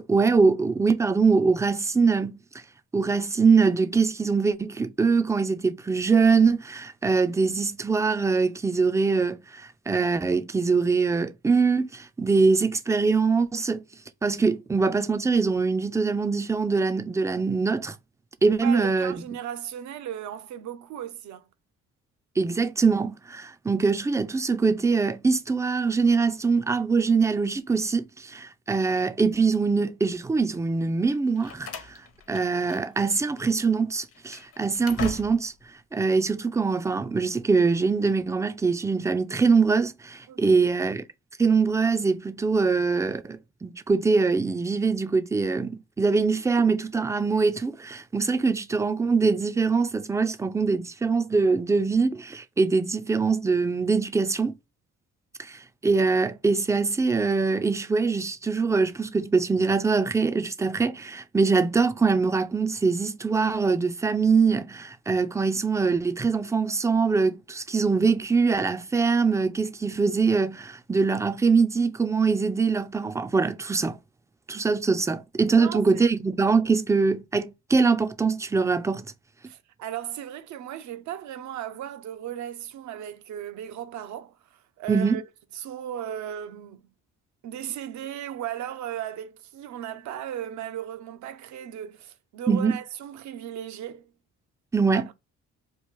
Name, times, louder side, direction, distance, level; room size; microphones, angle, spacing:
voice 1, 0.0-2.4 2.9-13.8 14.2-17.9 18.4-19.2 22.4-31.7 32.3-35.5 35.9-41.0 41.4-54.5 55.4-74.0 74.5-79.1 84.9-85.2 92.5-92.7 94.7-95.1, right 4 dB, 10° right, 0.3 m, -23 dB
voice 2, 18.6-21.5 40.3-40.5 75.5-76.1 79.5-85.2 85.5-86.9 87.4-94.1 94.9-95.1, right 10 dB, 70° right, 0.6 m, -36 dB
Slam, 31.1-33.1 33.4-33.6 34.1-35.7, left 4 dB, 50° left, 0.7 m, -39 dB
3.0 x 2.4 x 3.5 m
cardioid pair, 90°, 30 cm